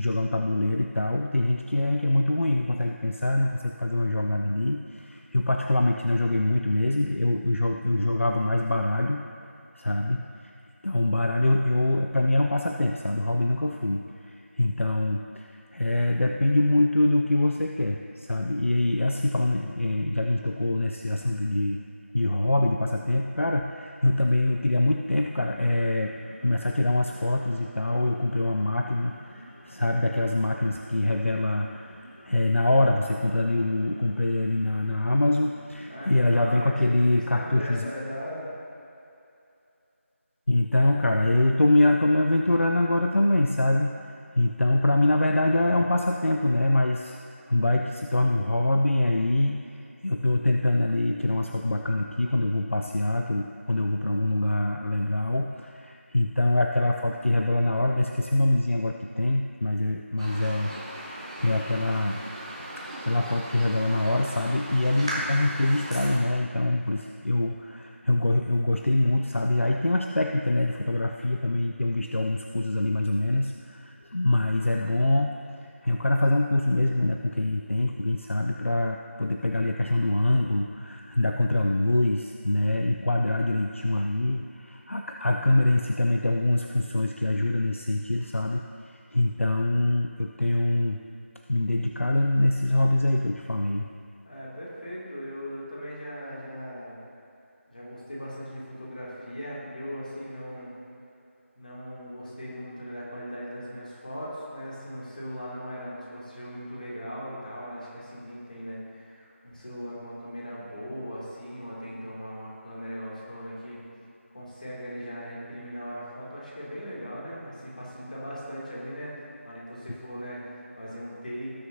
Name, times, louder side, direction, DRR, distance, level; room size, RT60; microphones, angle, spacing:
voice 1, 0.0-9.3 9.7-10.5 10.8-21.8 22.1-26.1 26.4-37.9 40.5-44.0 44.4-47.2 47.5-49.7 50.0-62.2 63.0-75.4 75.8-91.0 91.5-93.9, left 2 dB, 65° left, 2 dB, 0.6 m, -24 dB
sound 1, 25.1-37.0, equal, 5° left, 0.6 m, -51 dB
voice 2, 35.9-38.5 94.2-97.0 97.7-100.7 101.6-113.8 114.3-121.5, equal, 40° left, -7 dB, 2.5 m, -38 dB
sound 2, 60.2-66.2, right 1 dB, 20° right, 1.2 m, -37 dB
18.0 x 6.7 x 2.7 m, 2.7 s
figure-of-eight pair, 170°, 7 cm